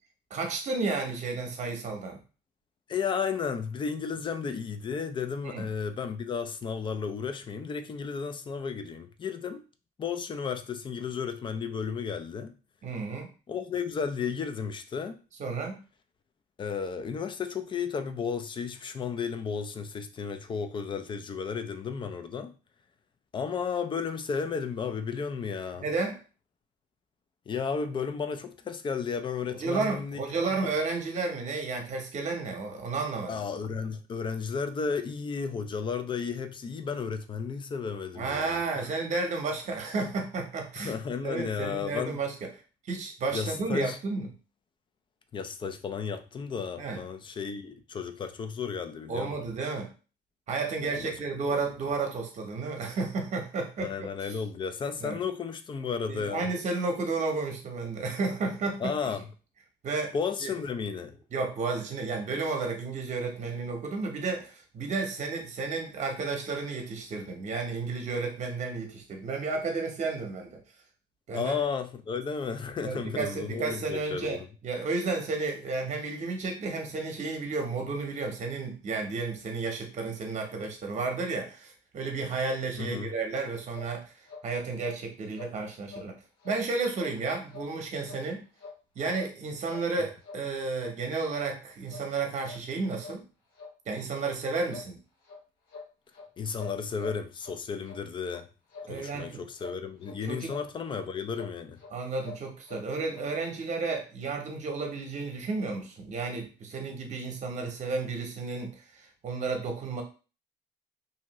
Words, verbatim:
Kaçtın yani şeyden, sayısaldan. E ya aynen. Bir de İngilizcem de iyiydi. Dedim Hı. e, ben bir daha sınavlarla uğraşmayayım. Direkt İngilizceden sınava gireyim. Girdim. Boğaziçi Üniversitesi İngilizce Öğretmenliği bölümü geldi. Hı. Oh ne güzel diye girdim işte. Sonra? E, üniversite çok iyi tabii Boğaziçi. Hiç pişman değilim Boğaziçi'ni seçtiğime. Çok özel tecrübeler edindim ben orada. Ama bölümü sevemedim abi biliyor musun ya? Neden? Ya abi bölüm bana çok ters geldi ya. Ben Hocalar mı? öğretmenlik. Hocalar mı? Öğrenciler mi? Ne? Yani ters gelen ne? O- Onu anlamadım. Aa, öğrenci, öğrenciler de iyi, hocalar da iyi, hepsi iyi. Ben öğretmenliği sevemedim ya. Ha, senin derdin başka. Aynen Evet, senin ya. derdin Ben başka. Hiç ya başladın mı, staj yaptın mı? ya staj falan yaptım da He, bana şey çocuklar çok zor geldi biliyor musun? olmadı değil mi? Hayatın Vallahi çok. gerçekleri duvara duvara tosladın değil mi? Aynen öyle oldu ya. Sen sen ne Evet. okumuştun bu arada ya? Aynı senin okuduğunu okumuştum ben de. Aa, Ve Boğaziçi'nde mi yine? yok, Boğaziçi'ne yani bölüm olarak İngilizce öğretmenliğini okudum da bir de bir de senin senin arkadaşlarını yetiştirdim. Yani İngilizce öğretmenlerini yetiştirdim. Ben bir akademisyendim ben de. Ben de Aa, öyle mi? evet, birkaç se- Mezun birkaç sene olunca şey önce oldu. yani o yüzden seni yani hem ilgimi çekti hem senin şeyini biliyorum, modunu biliyorum. Senin yani diyelim senin yaşıtların, senin arkadaşların vardır ya. Öyle bir hayalle Hı şeye hı. girerler ve sonra hayatın gerçekleriyle karşılaşırlar. Ben şöyle sorayım ya, bulmuşken seni. Yani insanları e, genel olarak insanlara karşı şeyin nasıl? Yani insanları sever misin? İnsanları severim. Sosyalimdir de. E, Konuşmayı Yani çok severim. Yeni çocuk insanlar tanımaya bayılırım yani. anladım, çok güzel. Öğren- öğrencilere yardımcı olabileceğini düşünmüyor musun? Yani senin gibi insanları seven birisinin onlara dokunma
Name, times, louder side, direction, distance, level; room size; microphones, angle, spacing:
voice 1, 0.3-2.2 5.4-5.7 12.8-13.3 15.4-15.8 25.8-26.2 29.6-33.4 38.2-40.9 41.2-42.5 42.9-44.3 46.8-47.0 49.1-49.9 50.5-53.9 55.0-55.2 56.1-58.9 59.8-60.1 60.4-60.5 61.3-70.6 71.3-71.5 72.8-86.2 86.4-88.4 89.0-93.2 93.9-95.0 98.9-99.4 100.3-100.5 101.9-110.0, right 3 dB, 45° right, 0.9 m, -32 dB
voice 2, 2.9-9.6 10.0-12.5 13.5-15.2 16.6-22.5 23.3-25.8 27.5-30.2 30.6-30.7 33.3-38.6 40.8-42.2 43.3-44.0 45.3-49.5 50.8-51.1 51.5-51.6 53.8-56.5 58.8-59.2 60.1-61.2 71.3-74.5 82.8-83.1 96.4-98.5 98.9-101.8, left 6 dB, 30° left, 0.4 m, -33 dB
sound 1, 83.7-83.9 84.2-84.4 84.8-85.0 85.3-85.5 85.9-86.1 86.4-86.6 87.0-87.1 87.5-87.7 88.0-88.2 88.6-88.8 89.1-89.3 89.7-89.8 90.2-90.4 90.8-90.9 91.3-91.4 91.9-92.0 92.4-92.6 93.0-93.2 93.5-93.7 94.1-94.2 94.7-94.9 95.2-95.4 95.7-96.3 96.6-97.5 97.8-98.0 98.3-98.4 98.7-99.3 99.6-100.1 100.5-100.6 100.9-101.0 101.3-101.5 101.8-101.9 102.2-102.8 103.1-103.2, left 4 dB, 75° left, 0.9 m, -45 dB
2.6 x 2.4 x 3.0 m
cardioid pair, 110°, 17 cm